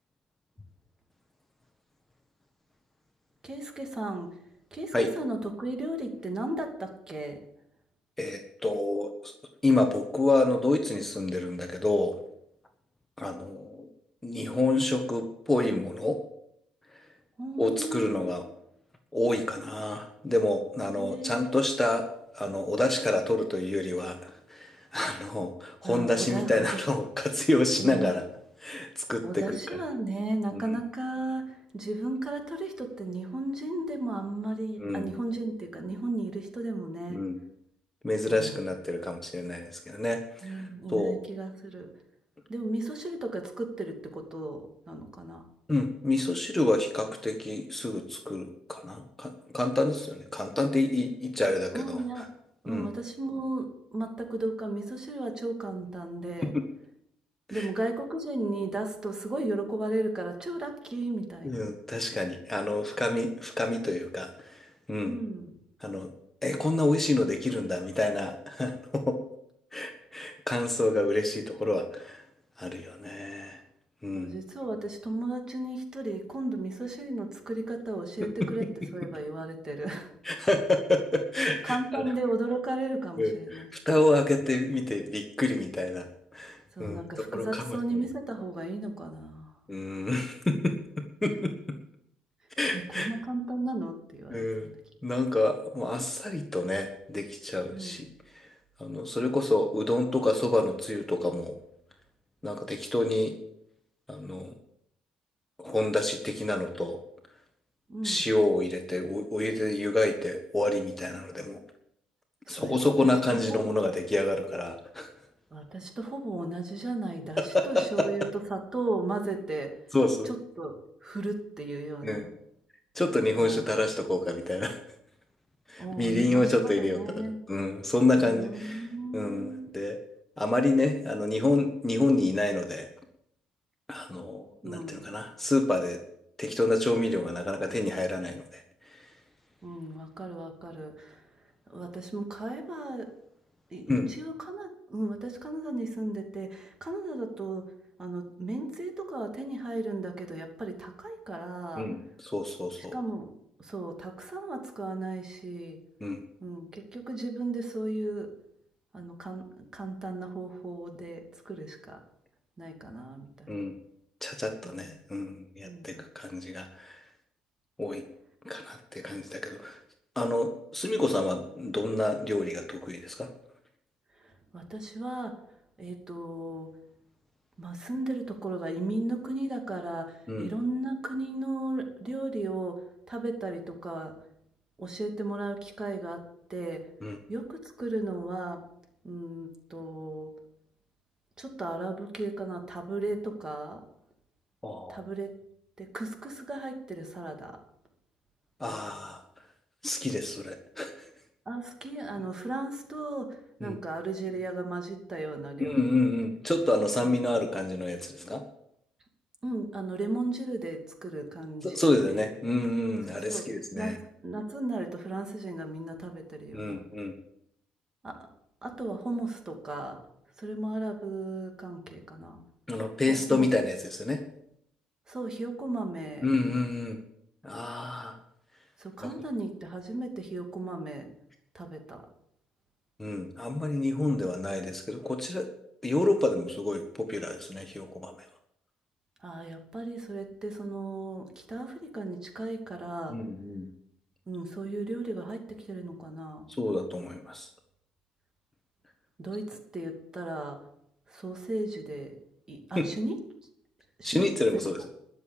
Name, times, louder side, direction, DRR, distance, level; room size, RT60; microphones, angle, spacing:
voice 1, 3.4-4.3 4.7-7.4 17.4-18.4 21.0-21.7 25.8-26.8 27.8-28.2 29.2-37.2 38.3-38.6 40.4-41.9 42.5-45.4 51.7-52.3 52.6-56.5 57.5-61.7 65.0-65.5 74.1-80.1 81.6-83.7 86.7-89.5 92.7-94.8 97.7-98.1 107.9-108.2 112.5-113.1 113.5-113.6 115.5-118.2 118.5-120.0 120.2-120.7 121.0-122.3 123.4-123.6 125.8-127.4 128.2-129.7 134.6-135.2 139.6-141.2 141.7-143.1 143.7-147.7 148.0-151.9 152.9-153.3 153.6-155.8 156.4-158.3 158.9-162.0 162.6-163.6 164.6-165.0 165.6-166.0 174.2-175.4 175.8-176.7 177.6-184.1 184.8-186.9 187.3-188.6 189.0-190.3 191.4-193.8 194.9-195.3 195.8-197.6 201.5-206.1 207.0-207.1 209.4-212.2 213.3-213.5 213.7-216.8 218.0-218.3 218.6-220.0 220.4-222.4 223.1-223.5 225.1-226.6 228.8-231.1 231.5-232.1 239.2-243.2 244.3-246.5 249.2-250.6 251.1-252.2 252.5-253.2 254.0-254.6, right 2 dB, 25° right, 4 dB, 2.7 m, -35 dB
voice 2, 8.2-9.3 9.6-12.1 13.2-13.9 14.2-16.2 16.9-17.1 17.6-18.4 19.1-22.1 22.3-28.2 28.6-29.8 30.5-30.8 34.8-35.1 37.1-37.4 38.0-41.1 45.7-52.3 52.7-52.9 56.4-56.7 57.5-57.7 61.4-65.2 65.8-66.1 66.4-69.2 69.7-72.3 72.6-73.6 74.0-74.3 78.2-78.5 80.2-82.0 83.2-86.1 86.3-88.0 89.7-91.8 92.6-93.1 94.3-94.7 95.0-98.1 98.3-98.5 98.8-101.5 102.4-103.3 104.1-104.6 105.6-107.0 108.0-111.6 112.5-115.1 117.4-118.1 119.9-120.3 122.0-122.2 122.9-124.8 125.7-130.0 130.4-132.9 133.9-136.0 136.4-139.1 143.9-144.1 151.8-152.9 156.0-156.2 163.5-163.7 164.2-167.0 167.8-168.0 168.4-169.8 170.1-173.3 180.3-180.5 187.0-187.2 194.6-195.0 198.6-199.2 199.8-201.0 203.6-203.8 205.6-208.4 211.6-214.0 216.5-217.1 222.7-224.2 226.2-227.0 227.4-228.2 229.0-229.1 233.0-235.5 235.8-238.1 243.1-243.7 246.5-247.5 252.8-252.9 254.0-254.9, left 2 dB, 10° left, 4 dB, 1.5 m, -28 dB
12.0 x 7.4 x 8.7 m, 0.74 s
cardioid pair, 95°, 3 cm